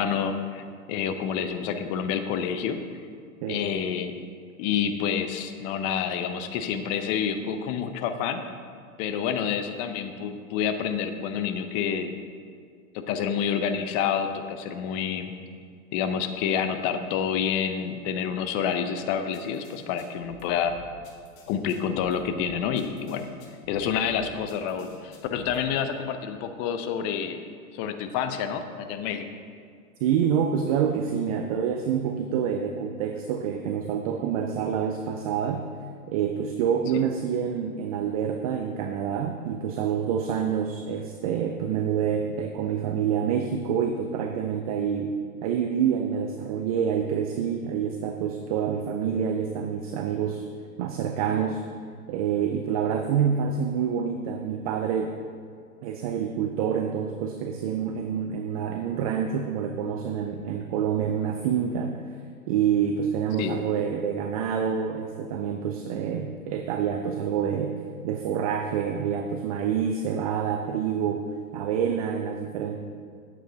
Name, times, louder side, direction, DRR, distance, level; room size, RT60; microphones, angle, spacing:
voice 1, 0.0-2.8 3.5-4.2 4.6-8.4 9.0-12.2 12.9-15.3 15.9-20.7 21.5-23.3 23.7-27.4 27.7-29.3 36.9-37.0 63.4-63.6, left 7 dB, 35° left, 8 dB, 0.7 m, -28 dB
sound 1, 19.3-25.6, left 2 dB, 65° left, 2.2 m, -49 dB
voice 2, 30.0-35.7 36.1-45.2 45.4-50.4 50.8-51.6 52.1-55.2 55.8-62.0 62.5-72.8, right 7 dB, 30° right, 5 dB, 0.3 m, -27 dB
9.2 x 8.3 x 3.9 m, 2.1 s
hypercardioid pair, 115°, 43 cm